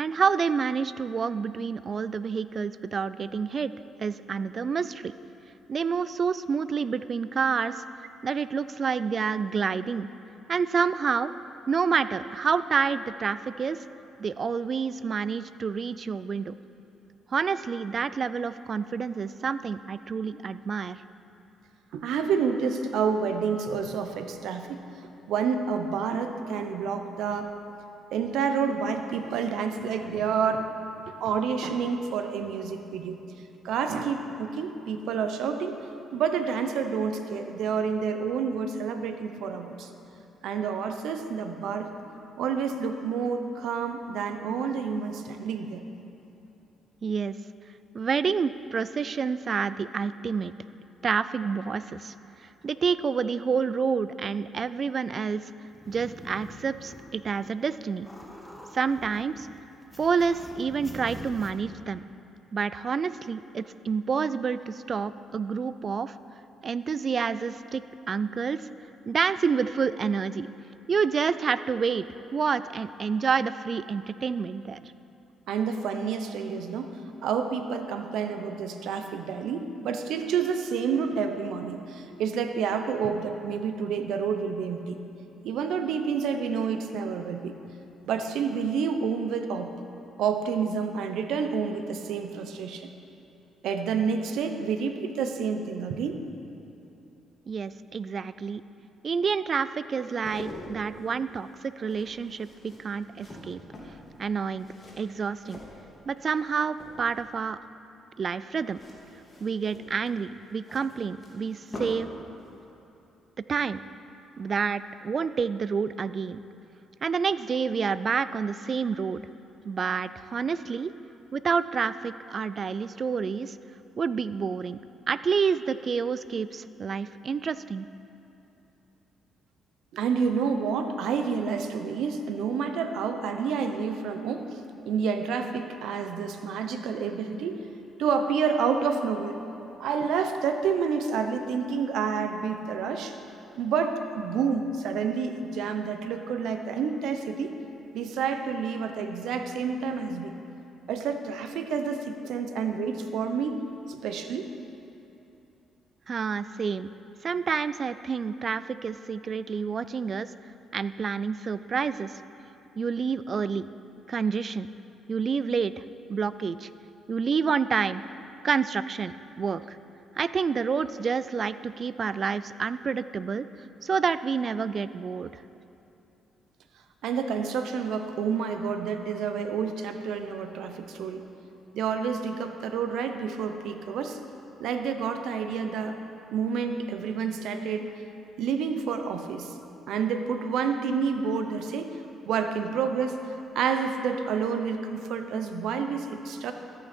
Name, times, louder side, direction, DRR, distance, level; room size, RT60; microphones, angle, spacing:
voice 1, 0.0-3.7 4.0-5.1 5.7-10.1 10.5-11.3 11.7-13.8 14.2-16.5 17.3-21.0 47.0-47.4 47.9-50.5 51.0-52.1 52.6-55.5 55.9-58.1 58.7-59.5 60.0-62.0 62.5-66.2 66.6-67.8 68.1-68.7 69.1-70.5 70.9-72.1 72.3-74.9 97.5-98.6 99.0-103.6 104.2-104.7 105.0-105.6 106.1-107.6 108.2-108.8 109.4-112.1 113.5-113.8 114.4-116.4 117.0-119.2 119.6-120.9 121.3-123.6 124.0-124.8 125.1-127.9 156.1-156.9 157.2-160.3 160.7-162.1 162.8-163.7 164.1-164.7 165.1-165.8 166.1-166.7 167.1-168.0 168.4-169.8 170.2-173.5 173.8-175.4, right 6 dB, 45° right, 15 dB, 0.3 m, -28 dB
voice 2, 21.9-24.8 25.3-27.5 28.1-30.7 31.2-33.2 33.6-35.8 36.1-39.9 40.4-41.9 42.4-45.8 75.5-76.9 77.2-85.0 85.4-87.6 88.0-89.7 90.2-92.9 93.6-96.2 129.9-134.5 134.9-137.6 138.0-139.4 139.8-143.2 143.6-147.5 147.9-150.3 150.9-154.5 177.0-181.2 181.7-184.2 184.6-186.0 186.3-187.9 188.4-189.5 189.9-192.0 192.3-196.5, right 6 dB, 80° right, 7 dB, 0.8 m, -29 dB
sound 1, 55.7-57.5 57.8-61.5, equal, 5° left, 1.2 m, -44 dB
sound 2, 100.0-106.4 106.7-107.3 108.7-112.1 112.4-112.6, left 1 dB, 30° left, 2.4 m, -44 dB
13.5 x 8.8 x 4.4 m, 2.9 s
cardioid pair, 90°, 0 cm